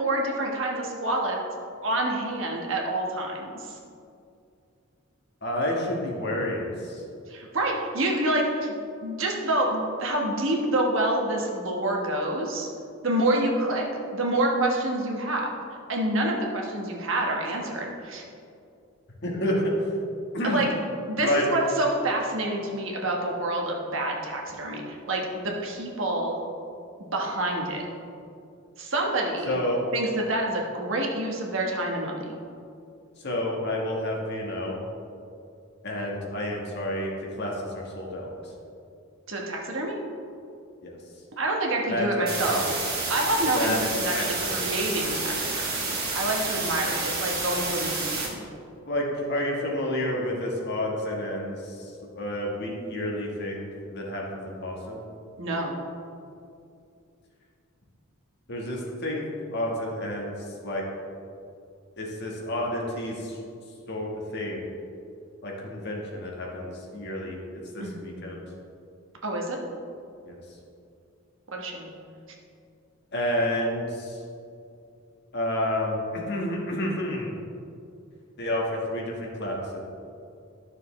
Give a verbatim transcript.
four different kinds of squalettes on hand at all times. I should be wary of this. Right, you, you're like, just the, how deep the well this lore goes, the more you click, the more questions you have. And none of the questions you had are answered. Like, this right. is what's so fascinating to me about the world of bad taxidermy. Like, the people behind it. Somebody so, thinks that that is a great use of their time and money. So, I will have you know, and I am sorry, the classes are sold out. To taxidermy? Yes. I don't think I could and, do it myself. I have no interest in actually creating taxidermy. I like to admire it, just like going with Like, are you familiar with this odds and ends uh, week yearly thing that happens in Boston? No. There's this thing, odds and ends, like, it's this oddities store thing, like convention that happens yearly. It's this weekend. Oh, is it? Yes. What a shame. And um, they offer three different classes.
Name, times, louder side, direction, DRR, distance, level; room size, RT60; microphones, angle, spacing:
voice 1, 0.0-1.4 1.8-3.7 7.3-8.7 9.0-12.7 13.0-13.8 14.1-15.6 15.9-18.2 20.4-20.7 21.1-26.4 27.1-27.9 28.8-29.6 29.9-32.2 39.3-40.0 41.3-42.6 43.1-48.5 55.4-55.8 67.8-68.1 69.2-69.6 71.5-71.9, right 1 dB, 60° right, 0 dB, 1.3 m, -27 dB
voice 2, 5.4-7.0 19.2-19.7 20.3-20.6 21.2-21.5 29.5-29.8 33.2-34.8 35.8-38.3 40.8-40.9 41.9-42.8 43.5-43.8 44.1-44.7 48.9-55.0 58.5-60.3 60.6-60.8 62.0-63.4 63.9-64.7 65.4-67.4 67.7-68.4 70.3-70.4 73.1-74.2 75.3-77.3 78.4-79.8, left 1 dB, 50° left, -2 dB, 1.5 m, -30 dB
continuous static, 42.3-48.3, right 3 dB, 45° right, 2.0 m, -29 dB
12.0 x 6.6 x 3.2 m, 2.5 s
head